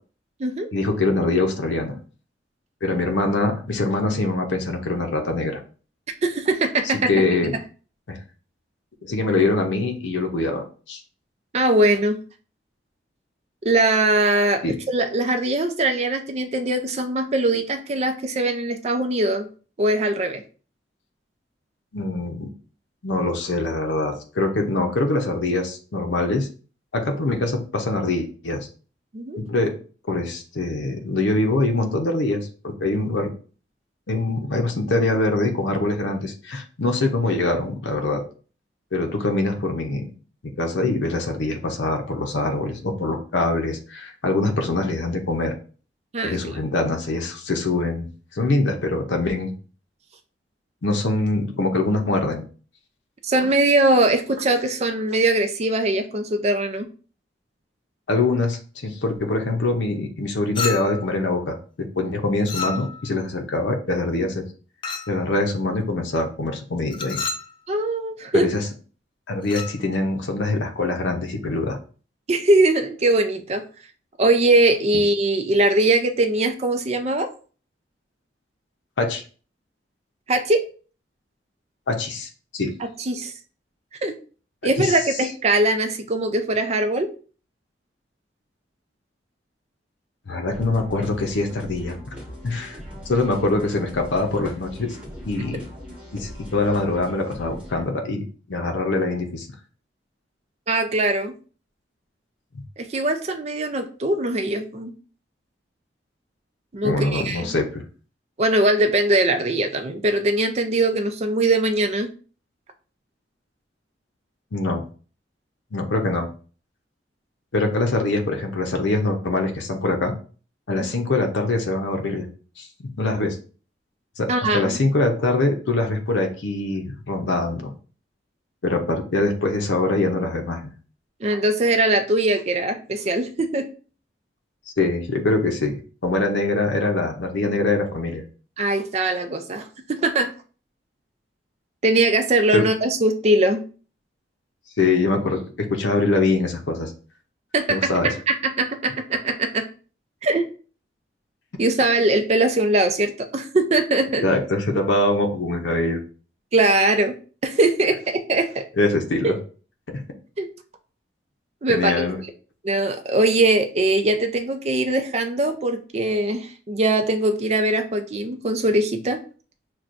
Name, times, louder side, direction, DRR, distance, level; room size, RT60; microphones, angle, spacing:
voice 1, 0.7-2.0 2.8-5.6 7.1-7.5 8.1-8.2 9.0-11.0 14.6-14.7 21.9-22.5 23.0-26.5 26.9-28.7 29.4-29.7 30.1-33.3 34.1-38.2 38.9-40.1 40.6-45.5 46.2-49.5 50.8-52.4 58.1-64.4 65.1-67.2 68.3-68.7 69.3-71.8 79.0-79.2 81.9-82.7 84.6-85.0 90.3-92.0 92.4-92.8 93.1-95.0 95.2-95.6 96.1-99.5 106.8-107.8 114.5-114.8 115.7-116.3 117.5-120.1 120.7-122.3 122.6-122.7 123.0-123.4 124.2-127.7 128.6-130.7 134.8-138.2 142.5-142.6 144.8-146.9 147.7-148.1 154.2-156.0 158.8-159.4 159.9-160.0 161.7-162.2, left 2 dB, 85° left, 3 dB, 0.6 m, -23 dB
voice 2, 6.2-7.2 11.5-12.2 13.6-19.5 19.8-20.4 29.1-29.4 46.1-46.4 53.2-56.9 67.7-68.5 72.3-73.6 74.2-77.3 80.3-80.6 82.8-83.3 84.0-84.1 84.6-87.1 100.7-101.3 102.8-104.9 106.7-107.6 108.4-112.1 120.8-120.9 124.3-124.8 131.2-133.7 138.6-140.3 141.8-143.6 147.5-149.7 150.2-150.4 151.6-154.2 156.5-157.2 157.4-158.6 159.2-159.3 160.4-160.5 161.6-162.1 162.6-169.2, right 2 dB, 35° right, 7 dB, 0.4 m, -21 dB
Chink clink, 60.6-61.1 62.5-63.1 64.8-65.2 66.9-67.5 69.4-69.8, left 5 dB, 30° left, 0.3 m, -29 dB
sound 1, 90.5-97.9, equal, 5° right, 1.2 m, -40 dB
5.8 x 2.2 x 2.5 m, 0.38 s
head